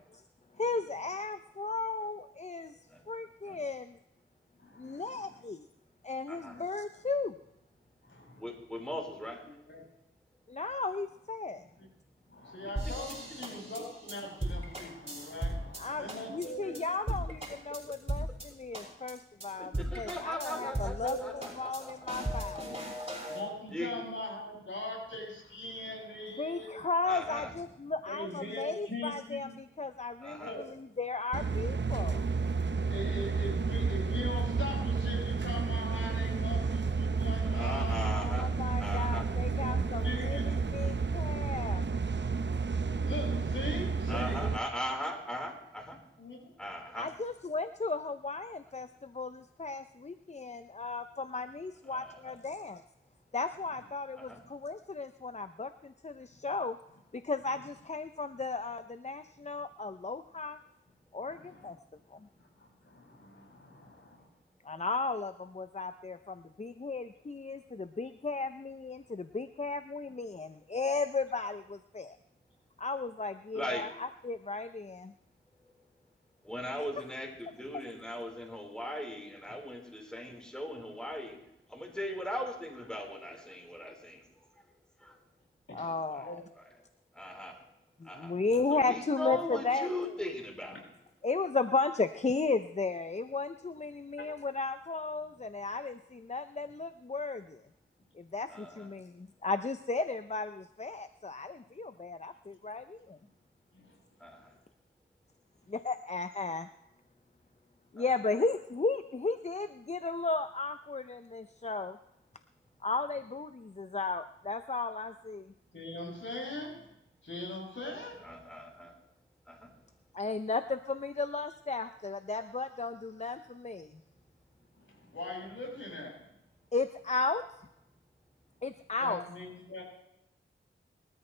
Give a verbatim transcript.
His afro is freaking nappy, and his bird too. With with muscles, right? No, he's fat. See, I told you she didn't go now to them people, right? I, you see, y'all don't even know what lusting is, first of all, because I don't have a lustful bone in my body. You talking about how dark their skin is? Because I just look, I'm amazed by them because I really believe there are people. If, if, if, we, if we don't stop the shit, we talking about how they love these people like that. Uh-huh. Oh my God, they got some really big calves. Look, see? Uh-huh, uh-huh, uh-huh, uh-huh. I just went to a Hawaiian festival this past weekend uh, for my niece watching her dance. That's why I thought it was a coincidence when I bucked into the show because I just came from the uh, the National Aloha Oregon Festival. And all of them was out there, from the big-headed kids to the big-calf men to the big-calf women. Everybody was fat. I was like, yeah, like, I fit right in. When I was an active duty and I was in Hawaii and I went to the same show in Hawaii, I'm going to tell you what I was thinking about when I seen what I seen. Oh. Uh-huh. Uh-huh. We ain't so had too much of that. What you thinking about? It was a bunch of kids there. It wasn't too many men without clothes, and I didn't see nothing that looked worthy, if that's what you mean. I just said everybody was fat, so I didn't feel bad. I fit right in. Uh-huh. Yeah, but he he he did get a little awkward in this show. All they booties is out. That's all I see. See what I'm saying? See what I'm saying? Uh-huh. Uh-huh. Ain't nothing for me to lust after. That butt don't do nothing for me. Why are you looking at it? It's out. It's out. That means that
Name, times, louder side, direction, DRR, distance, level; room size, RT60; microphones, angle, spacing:
voice 1, 0.6-2.7 3.1-4.0 4.8-5.6 6.0-7.3 10.5-11.6 15.8-16.0 16.3-22.8 26.4-32.3 38.0-41.9 47.0-52.8 53.3-56.8 57.1-60.6 61.1-61.8 62.1-62.3 64.6-72.2 72.8-75.1 85.7-86.4 88.0-89.9 91.2-97.6 98.2-103.2 105.7-106.7 107.9-112.0 112.8-115.5 120.1-124.0 126.7-127.4 128.6-129.2, left 3 dB, 30° left, 10 dB, 0.6 m, -35 dB
voice 2, 4.6-5.4 6.3-6.7 8.0-8.5 9.7-9.8 11.5-11.9 12.3-16.9 20.5-21.3 23.3-26.8 28.1-29.5 30.4-30.7 32.9-38.2 39.5-40.4 42.8-44.5 46.2-46.4 53.8-53.9 57.5-57.7 61.2-61.7 62.4-64.3 85.7-85.9 86.1-86.4 88.3-88.4 94.2-94.3 103.7-104.0 115.7-116.9 117.2-118.3 124.7-126.3 129.0-129.8, left 1 dB, 70° left, -1 dB, 6.9 m, -41 dB
voice 3, 8.4-9.4 12.8-12.9 16.4-16.7 19.6-21.3 21.6-22.3 22.8-22.9 23.7-23.9 27.0-27.5 30.2-30.6 37.4-38.5 38.8-39.3 44.1-46.0 46.6-47.1 51.9-52.4 54.1-54.4 73.5-73.9 76.4-81.4 81.7-84.2 85.0-85.1 86.1-86.3 86.6-86.7 87.1-87.6 88.0-88.3 88.7-90.8 98.5-98.9 104.2-104.5 108.0-108.1 118.2-118.9 119.5-119.7, left 1 dB, 5° left, 0 dB, 4.6 m, -39 dB
sound 1, 12.8-15.8 16.1-16.5 16.7-16.8 17.1-18.5 18.7-19.1 19.4-19.5 19.7-21.1 21.4-23.4, right 1 dB, 30° right, 6.4 m, -36 dB
sound 2, 31.3-44.6, right 4 dB, 60° right, 0.8 m, -31 dB
23.0 x 13.5 x 3.3 m, 0.84 s
wide cardioid pair, 50°, 21 cm